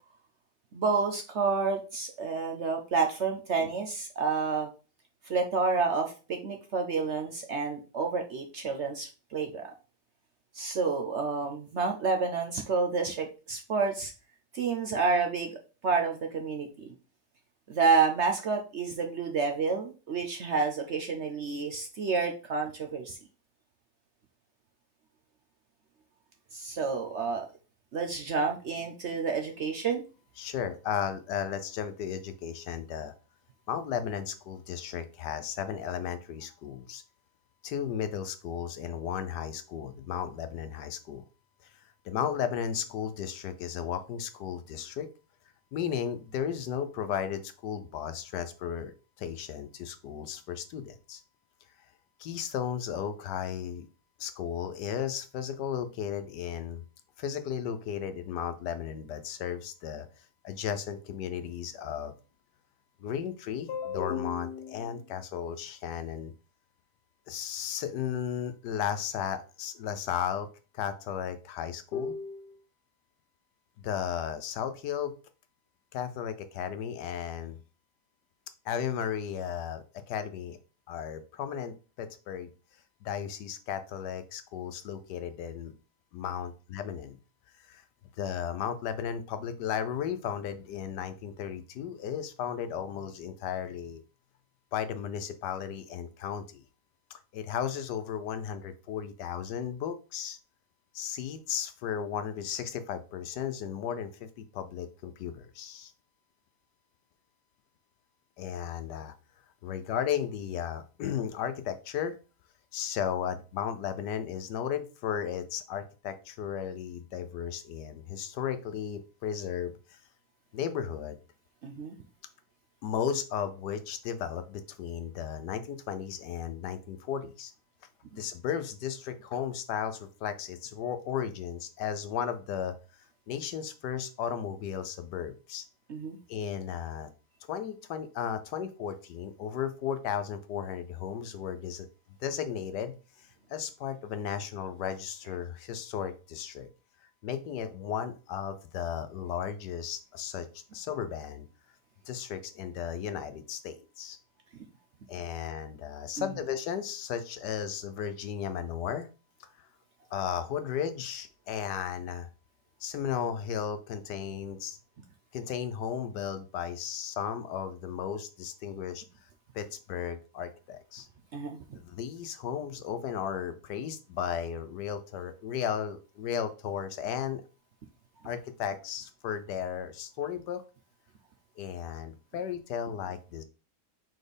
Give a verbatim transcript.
Bowls, carts, and uh, platform tennis, a plethora of picnic pavilions, and over eight children's playground. So, um, Mount Lebanon School District sports teams are a big part of the community. The mascot is the Blue Devil, which has occasionally stirred controversy. So, uh, let's jump into the education. Sure. Uh, uh, let's jump to education. The Mount Lebanon School District has seven elementary schools, two middle schools, and one high school, the Mount Lebanon High School. The Mount Lebanon School District is a walking school district, meaning there is no provided school bus transportation to schools for students. Keystone's Oak High School is physical located in physically located in Mount Lebanon but serves the adjacent communities of Green Tree, Dormont, and Castle Shannon. Sinton Lasa- LaSalle Catholic High School, the South Hill Catholic Academy, and Ave Maria Academy are prominent Pittsburgh Diocese Catholic schools located in Mount Lebanon. The Mount Lebanon Public Library, founded in nineteen thirty-two, is founded almost entirely by the municipality and county. It houses over one hundred forty thousand books, seats for one hundred sixty-five persons, and more than fifty public computers. And uh, regarding the uh, architecture, so uh, Mount Lebanon is noted for its architecturally diverse and historically preserved neighborhood, Mm-hmm. most of which developed between the nineteen twenties and nineteen forties. The suburbs district home styles reflects its ro- origins as one of the nation's first automobile suburbs. Mm-hmm. In uh, twenty twenty, uh, twenty fourteen, over four thousand four hundred homes were des- designated as part of a National Register Historic District, making it one of the largest such suburban districts in the United States. And uh, Mm-hmm. subdivisions such as Virginia Manor, uh, Hoodridge, and uh, Seminole Hill contains contain home built by some of the most distinguished Pittsburgh architects. Uh-huh. These homes often are praised by realtor, real, realtors and architects for their storybook and fairy tale like design.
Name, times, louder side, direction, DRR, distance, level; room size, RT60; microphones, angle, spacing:
voice 1, 0.7-4.7 5.3-9.7 10.5-14.1 14.5-15.5 15.8-16.9 17.7-23.2 26.5-27.5 27.9-30.0 121.6-121.9 135.9-136.2 154.6-154.7 156.2-156.3 171.3-171.6, right 4 dB, 55° right, 4 dB, 0.8 m, -29 dB
voice 2, 30.4-33.1 33.7-37.0 37.6-41.2 41.6-41.7 42.0-45.1 45.7-48.9 49.2-51.2 52.2-53.9 54.2-56.8 57.2-60.1 60.4-62.1 63.0-66.3 67.3-70.5 70.7-72.6 73.8-75.1 75.9-77.6 78.6-80.6 80.9-82.5 83.0-85.7 86.1-87.2 87.7-87.8 88.2-94.0 94.7-96.6 97.1-100.4 100.9-105.9 108.4-109.1 109.6-112.2 112.7-120.0 120.5-121.2 122.8-127.5 128.2-132.8 133.3-135.6 136.3-137.1 137.5-141.9 142.2-142.9 143.5-146.7 147.2-151.4 152.1-154.2 155.1-159.1 160.1-162.3 162.8-164.8 165.3-169.0 169.5-171.1 171.8-177.4 178.2-180.6 181.6-183.4, left 8 dB, 80° left, 10 dB, 1.3 m, -35 dB
4.4 x 4.3 x 5.0 m, 0.34 s
omnidirectional pair, 1.8 m